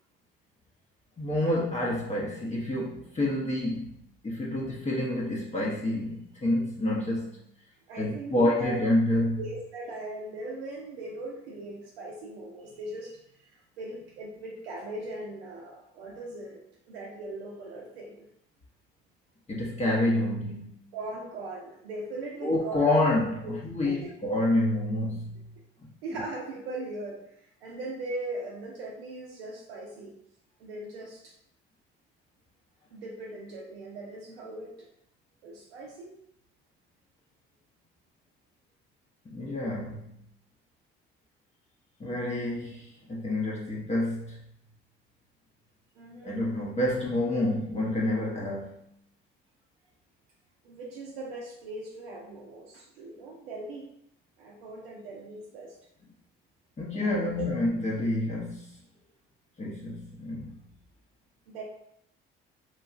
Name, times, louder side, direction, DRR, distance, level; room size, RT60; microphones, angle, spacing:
voice 1, 1.2-7.4 8.0-9.4 19.5-20.8 22.4-25.4 39.3-40.1 42.0-44.4 46.2-48.8 56.8-58.7 59.6-60.6, left 1 dB, 25° left, -4 dB, 0.6 m, -28 dB
voice 2, 7.9-8.8 9.4-13.2 13.5-16.6 16.9-18.3 20.9-23.0 23.4-23.5 23.8-24.1 26.0-27.2 27.6-30.1 30.6-31.3 32.9-34.9 35.4-36.1 46.0-46.4 50.6-53.8 54.4-55.8 56.9-57.4 61.5-61.6, right 2 dB, 90° right, -2 dB, 0.4 m, -39 dB
3.0 x 2.3 x 2.4 m, 0.75 s
hypercardioid pair, 55°, 29 cm